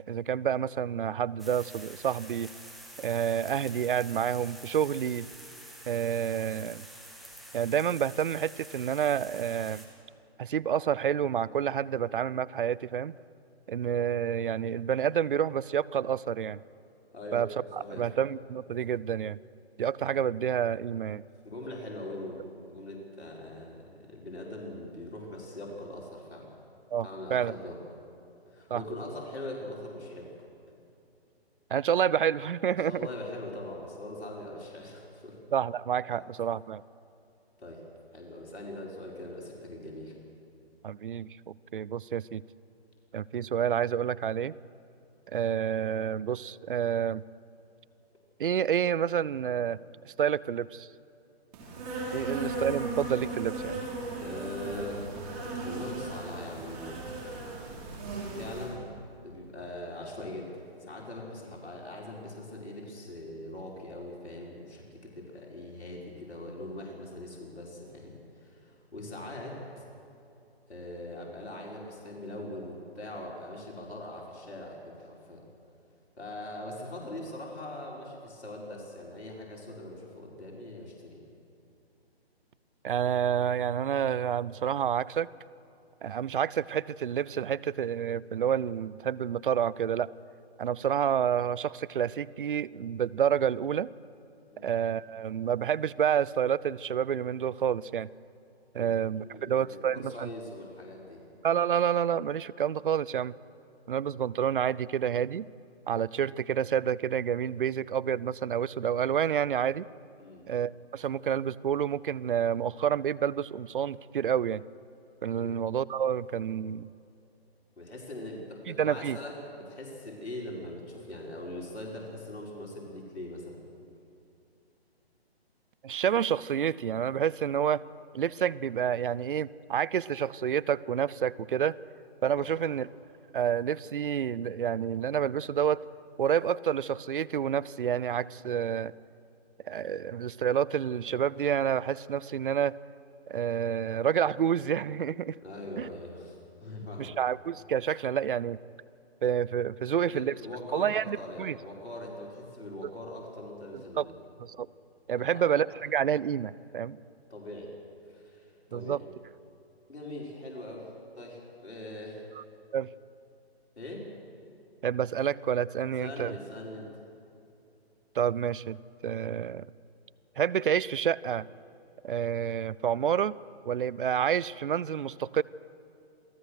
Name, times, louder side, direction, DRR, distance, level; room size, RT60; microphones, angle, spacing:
voice 1, 0.1-2.5 3.0-5.3 5.9-6.9 7.5-9.8 10.4-13.1 13.7-16.6 17.3-19.4 19.8-21.2 26.9-27.5 28.7-28.8 31.7-33.1 35.5-36.8 40.8-42.4 43.1-44.5 45.3-47.2 48.4-49.8 50.0-50.9 52.1-53.8 82.8-85.3 86.0-90.1 90.6-93.9 94.6-98.1 98.7-100.3 101.4-103.3 103.9-105.5 105.9-109.9 110.5-114.6 115.2-116.9 118.7-119.2 125.8-127.8 128.1-131.8 132.2-132.9 133.3-135.8 136.2-138.9 139.7-142.8 143.3-145.3 145.8-145.9 147.0-148.6 149.2-150.3 150.7-151.6 153.7-154.1 154.4-154.7 155.1-157.0 158.7-159.0 162.4-162.5 162.7-162.9 164.8-166.3 168.1-168.8 169.0-169.7 170.4-171.5 172.0-173.4 173.7-175.4, right 9 dB, 55° right, 21 dB, 0.6 m, -29 dB
sound 1, 1.4-9.9, right 1 dB, ahead, 0.5 m, -48 dB
voice 2, 17.1-17.5 17.8-18.2 21.4-26.5 27.0-27.8 28.5-30.3 32.8-35.4 36.1-36.3 37.6-37.8 38.1-40.2 54.2-55.1 55.6-57.0 57.8-58.0 58.3-58.9 59.2-69.8 70.7-75.4 76.2-81.2 94.5-94.7 98.8-101.2 110.2-110.5 115.4-115.6 117.8-123.6 132.4-132.5 145.4-147.2 150.0-154.1 155.2-155.5 157.3-157.7 158.1-159.0 159.9-160.9 161.2-162.3 163.8-164.1 166.0-166.9, left 1 dB, 85° left, -3 dB, 5.1 m, -41 dB
Insect, 51.5-58.7, right 2 dB, 35° right, 5.9 m, -37 dB
28.0 x 16.5 x 6.5 m, 2.7 s
figure-of-eight pair, 145°, 32 cm